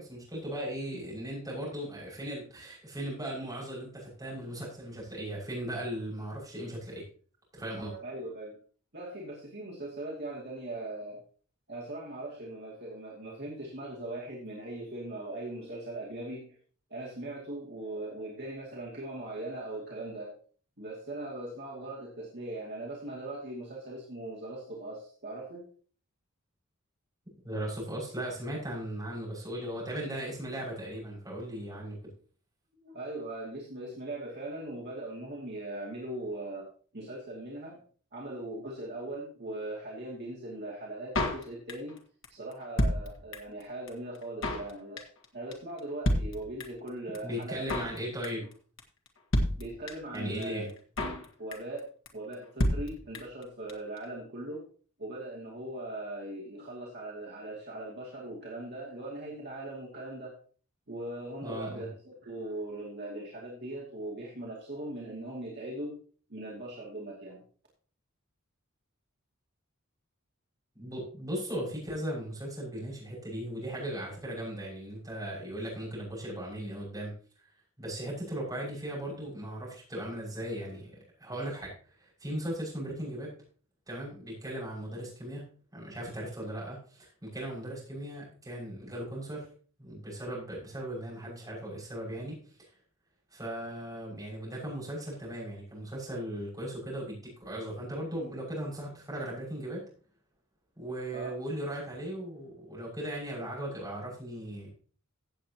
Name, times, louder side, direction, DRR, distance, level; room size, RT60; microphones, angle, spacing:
voice 1, 0.0-7.0 7.5-7.9 27.4-32.0 47.2-48.4 50.1-50.7 61.4-61.9 70.7-77.1 77.8-80.9 81.2-83.3 83.9-85.4 85.7-89.5 89.8-92.4 93.3-99.8 100.8-104.7, right 1 dB, 15° right, -5 dB, 6.1 m, -37 dB
voice 2, 7.6-8.6 8.9-11.2 11.7-16.6 16.9-20.3 20.8-25.7 32.8-36.7 36.9-37.8 38.1-42.0 42.3-45.0 45.3-47.6 48.3-48.5 49.6-50.7 51.0-51.9 52.1-54.6 55.0-60.3 60.9-66.0 66.3-67.4 101.1-101.3, right 1 dB, 55° right, -4 dB, 2.5 m, -40 dB
Drum kit, 41.2-42.0 42.2-42.3 42.5-43.6 43.9-44.0 44.2-44.7 45.0-45.3 45.5-45.6 45.8-45.9 46.1-46.9 47.2-47.3 47.4-48.0 48.2-48.5 48.8-48.9 49.1-49.2 49.3-50.2 50.4-50.5 50.7-51.3 51.5-51.8 52.1-52.2 52.3-52.4 52.6-53.4 53.7-53.8 54.0-54.1, left 1 dB, 65° left, 1.6 m, -30 dB
16.0 x 7.7 x 2.9 m, 0.42 s
head